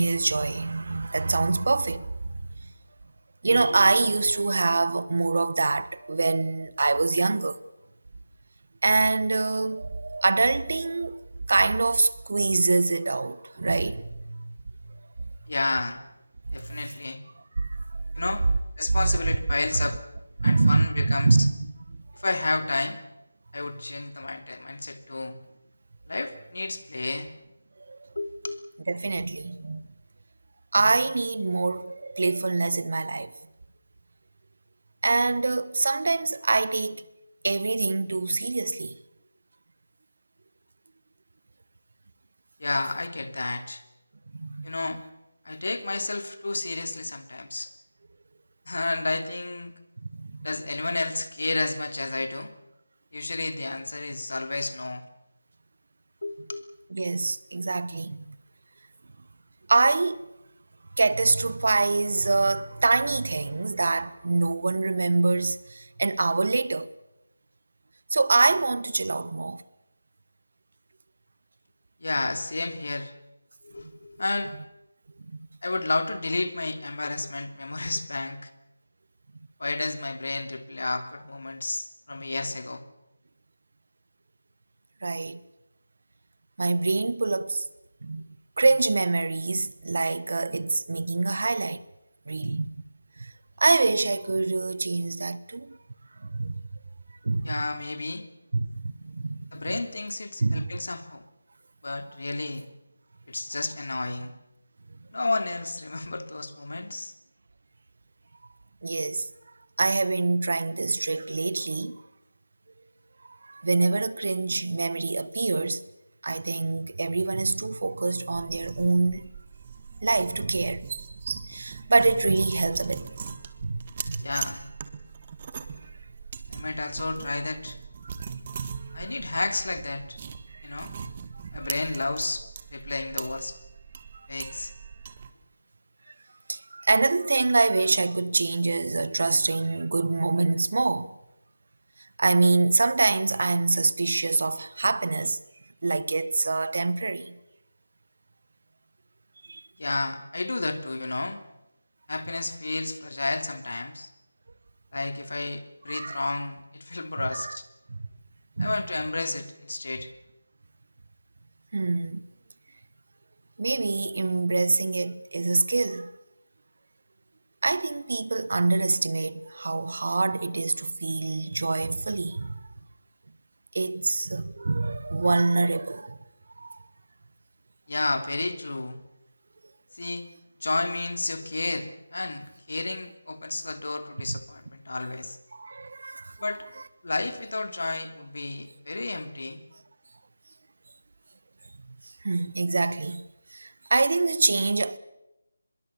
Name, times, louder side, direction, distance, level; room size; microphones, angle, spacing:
voice 1, 0.0-2.4 3.4-7.6 8.8-11.2 11.5-14.5 16.6-16.9 17.6-17.8 19.1-19.2 20.4-21.6 27.9-28.1 28.9-29.8 30.7-33.3 35.0-37.0 37.4-39.0 44.3-44.7 50.1-50.5 56.9-58.4 59.7-60.2 60.9-66.9 68.1-69.6 75.3-75.4 85.0-85.4 86.6-87.7 88.0-91.8 92.3-92.7 93.2-93.3 93.6-95.8 96.2-96.5 97.2-97.6 98.5-99.6 100.4-100.7 108.8-109.3 109.8-112.0 113.3-115.8 116.2-119.3 120.0-120.8 121.5-123.1 123.6-124.3 128.2-128.3 128.9-129.0 130.5-130.6 131.6-131.7 136.5-141.1 142.2-145.4 145.8-147.4 149.5-149.6 155.9-156.2 157.3-157.6 157.9-158.0 158.6-158.7 161.7-162.2 163.6-166.1 167.6-172.6 173.7-176.2 176.6-176.8 184.3-184.4 185.5-186.5 192.2-195.0, right 3 dB, 60° right, 1.2 m, -25 dB
voice 2, 15.5-16.0 16.5-17.2 18.2-18.4 18.8-20.0 20.4-21.5 22.2-23.0 23.5-25.4 26.1-27.3 28.1-28.6 42.6-43.8 44.6-45.0 45.4-47.7 48.7-49.7 50.4-52.5 53.1-55.0 56.2-56.6 72.0-73.1 73.6-74.5 75.6-78.5 79.6-82.8 97.4-98.2 99.5-101.2 101.8-102.6 103.3-104.3 105.1-107.1 124.2-124.7 126.5-127.8 128.9-130.2 130.6-130.9 131.5-132.4 132.7-133.6 134.3-134.7 149.8-151.4 152.1-154.1 154.9-157.6 158.6-160.1 177.9-179.0 179.9-180.2 180.6-185.4 186.4-186.6 187.0-189.6, left 2 dB, 65° left, 3.0 m, -31 dB
sound 1, 118.3-135.3, right 6 dB, 30° right, 1.6 m, -40 dB
24.5 x 22.0 x 7.2 m
figure-of-eight pair, 165°, 0 cm